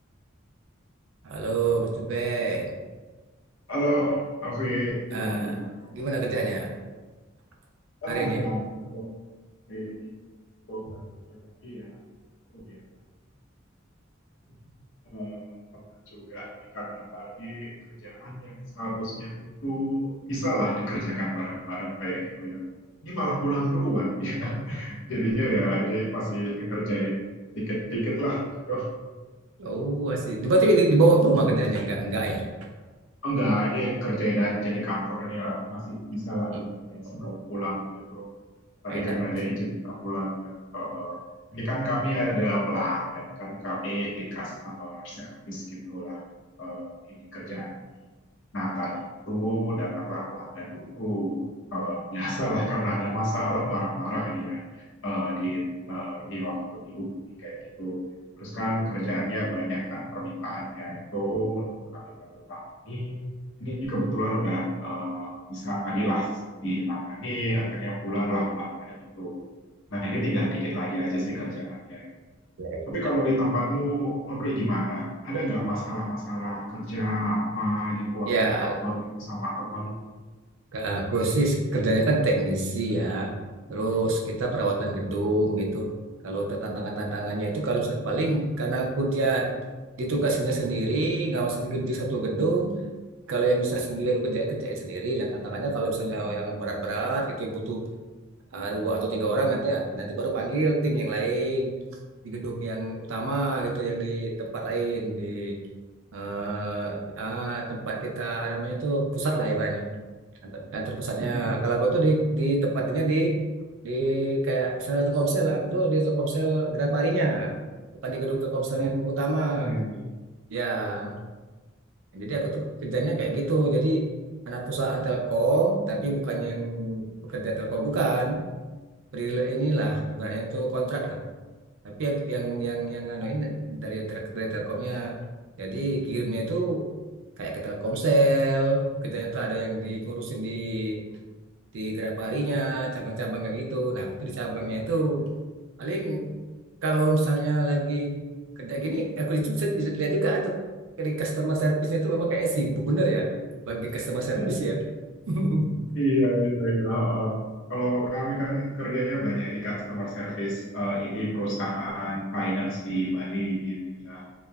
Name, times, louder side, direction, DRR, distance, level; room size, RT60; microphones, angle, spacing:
voice 1, 1.2-2.7 5.1-5.5 5.9-6.7 8.1-8.5 29.6-32.4 37.2-37.3 38.9-39.1 72.6-72.9 78.3-78.8 80.7-83.3 83.7-85.9 86.2-89.5 90.0-92.7 93.3-97.8 98.5-101.7 102.2-105.6 106.1-109.8 110.4-113.3 113.8-117.5 118.0-119.8 120.5-121.1 122.1-124.1 124.5-127.1 127.3-128.4 129.1-131.2 131.8-135.2 135.6-136.9 137.4-141.0 141.7-145.3 145.8-146.2 146.8-148.2 148.6-150.5 151.0-153.2 153.7-154.7 155.3-155.8, right 2 dB, 80° right, 0 dB, 0.5 m, -26 dB
voice 2, 3.7-5.9 8.0-9.1 9.7-10.1 10.7-11.0 11.3-11.4 11.6-11.9 12.5-12.8 15.1-15.4 16.1-19.3 19.6-22.6 23.0-27.3 27.5-28.8 33.2-38.3 38.8-41.2 41.5-46.2 46.6-47.7 48.5-49.0 49.3-51.4 51.7-57.1 57.4-58.0 58.4-61.6 61.9-63.2 63.6-66.3 66.6-69.4 69.9-72.1 72.9-78.3 78.6-80.0 111.2-111.6 118.8-118.9 119.5-120.0 122.9-123.1 133.5-133.7 154.4-154.5 156.0-157.4 157.7-164.2, equal, 70° left, -5 dB, 0.8 m, -29 dB
2.9 x 2.0 x 2.3 m, 1.3 s
head